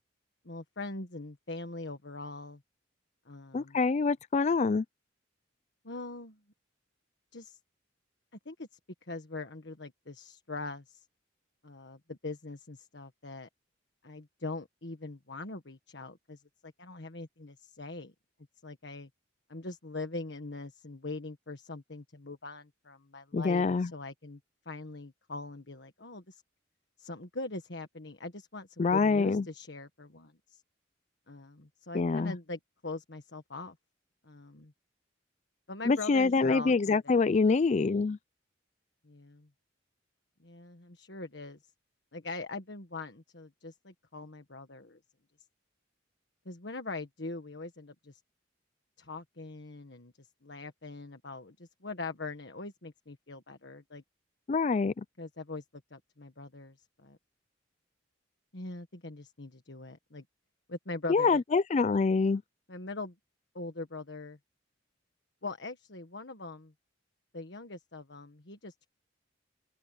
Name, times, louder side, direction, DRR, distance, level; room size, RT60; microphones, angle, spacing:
voice 1, 0.4-2.6 3.2-3.8 5.8-6.4 7.3-7.6 8.4-11.0 11.6-13.5 14.0-18.1 18.6-19.1 19.5-24.4 24.6-26.4 27.0-30.6 31.3-33.8 34.2-34.7 35.7-37.2 39.0-39.5 40.4-41.6 42.1-45.0 46.4-48.2 49.0-54.0 55.2-57.2 58.5-60.2 60.7-61.4 62.7-63.1 63.5-64.4 65.4-66.7 67.3-68.9, left 3 dB, 60° left, 1.6 m, -42 dB
voice 2, 3.5-4.8 23.3-23.9 28.8-29.4 31.9-32.3 35.9-38.2 54.5-55.0 61.1-62.4, left 4 dB, 35° left, 0.4 m, -25 dB
open air
head